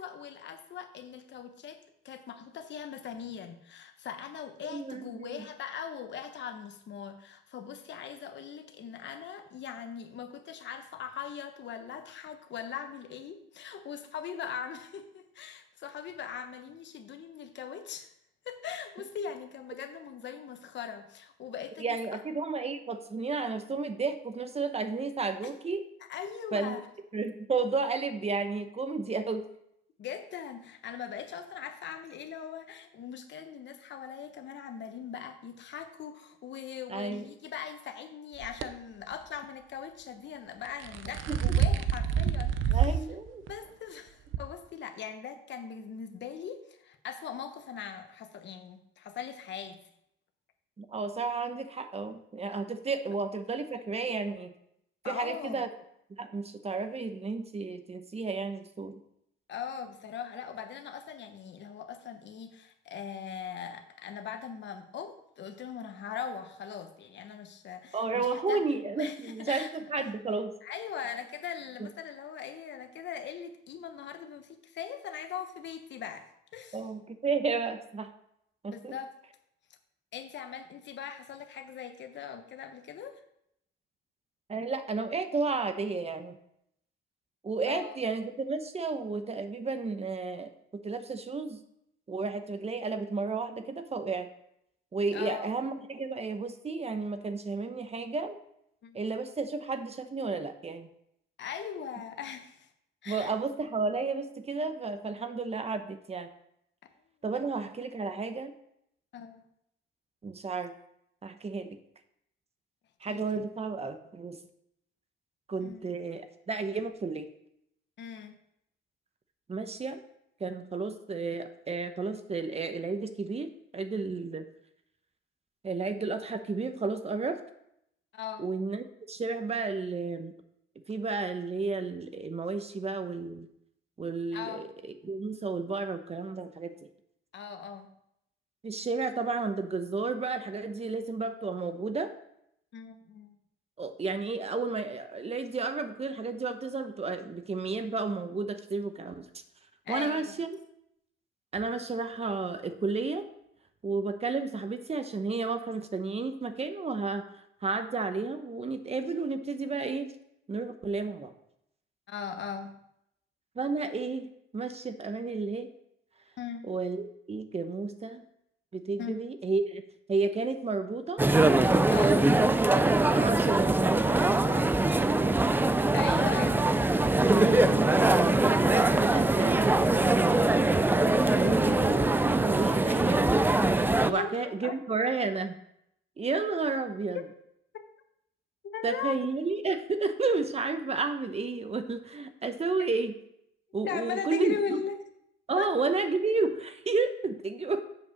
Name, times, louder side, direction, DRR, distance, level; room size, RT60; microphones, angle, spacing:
voice 1, 0.0-1.8 2.0-18.1 18.5-22.2 25.4-25.5 26.1-26.9 30.0-42.9 43.5-49.8 55.0-55.7 59.5-68.6 69.0-69.7 70.0-70.1 70.6-76.3 76.5-76.8 78.7-79.1 80.1-83.2 87.7-88.0 95.1-95.5 98.8-99.0 101.4-102.7 103.0-103.3 107.4-107.6 109.1-109.4 113.1-113.2 115.6-115.9 118.0-118.4 128.1-128.4 134.3-134.6 137.3-137.9 142.7-143.4 149.9-150.3 162.1-162.7 166.4-166.7 169.0-169.2 171.9-172.3 175.9-176.7 181.4-181.6 184.1-184.7 188.6-189.2 192.8-192.9 193.8-194.9 195.6-195.7, left 7 dB, 65° left, 6 dB, 1.0 m, -40 dB
voice 2, 4.7-5.5 21.8-25.8 26.5-26.8 27.1-29.4 36.9-37.3 42.7-43.4 50.8-54.5 55.0-55.7 56.2-59.0 67.9-70.5 76.7-78.1 78.6-78.9 84.5-86.4 87.4-90.5 90.8-91.6 92.1-94.3 94.9-98.4 98.9-100.9 103.1-106.3 107.2-108.5 110.2-110.7 111.2-111.8 113.0-114.4 115.5-117.3 119.5-120.0 120.4-124.4 125.6-127.4 128.4-130.3 130.9-133.5 134.0-136.8 138.6-142.1 143.8-149.3 149.9-150.6 151.5-153.2 153.8-160.1 160.5-161.3 163.6-165.7 166.6-168.2 168.7-169.8 170.1-171.2 173.1-175.4 177.2-180.7 181.3-183.3 184.0-185.6 186.2-187.2 188.8-193.1 193.7-194.8 195.5-197.8, right 4 dB, 30° right, 9 dB, 0.9 m, -32 dB
sound 1, 38.4-38.7 40.6-43.0 43.5-43.6 44.3-44.4, right 8 dB, 80° right, 0.7 m, -27 dB
sound 2, 171.2-184.1, right 2 dB, 10° right, 0.5 m, -23 dB
7.6 x 5.2 x 6.4 m, 0.76 s
cardioid pair, 90°, 20 cm